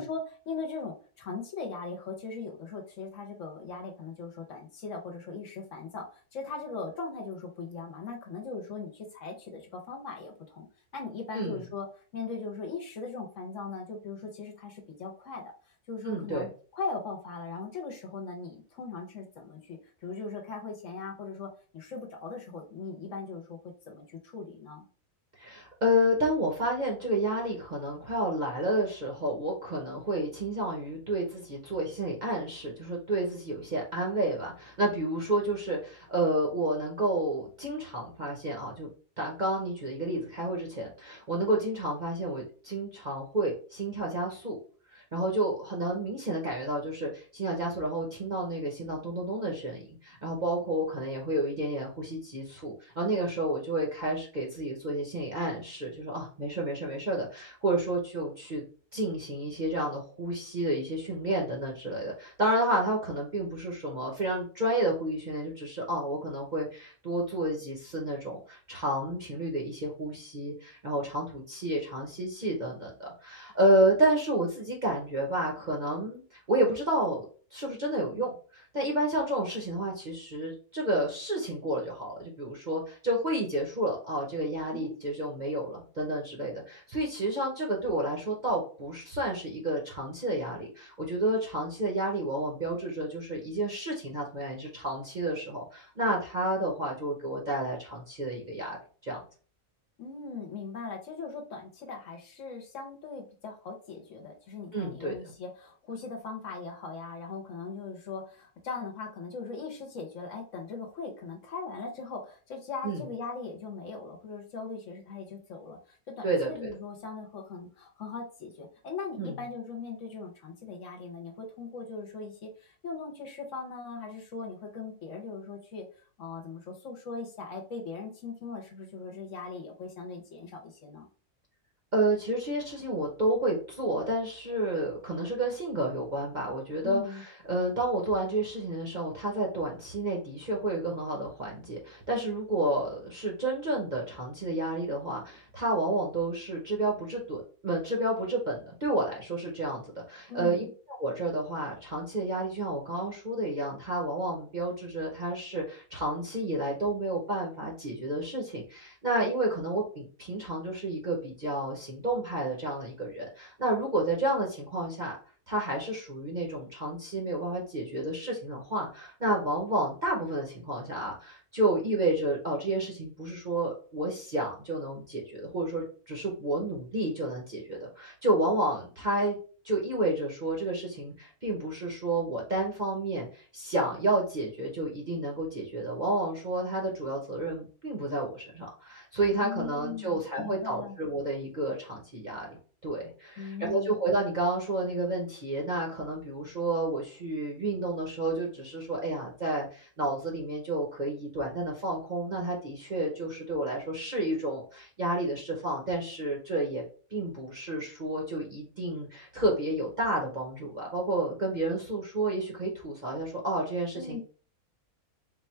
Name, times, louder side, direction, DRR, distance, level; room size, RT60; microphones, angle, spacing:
voice 1, 0.0-10.7 10.9-11.9 12.1-15.5 15.9-23.6 23.9-24.9 84.7-84.9 100.0-131.1 136.8-137.2 150.3-150.7 189.4-191.0 193.4-193.9 213.9-214.2, left 4 dB, 60° left, 1 dB, 1.1 m, -39 dB
voice 2, 16.0-16.4 25.4-38.9 39.2-44.6 44.9-58.6 58.9-77.2 77.5-98.8 99.0-99.2 104.7-105.2 112.8-113.0 116.2-116.7 119.2-119.4 131.9-150.6 151.0-165.1 165.5-179.4 179.6-206.8 207.1-214.2, right 1 dB, 40° right, -2 dB, 0.8 m, -30 dB
3.9 x 2.2 x 4.3 m, 0.41 s
omnidirectional pair, 1.5 m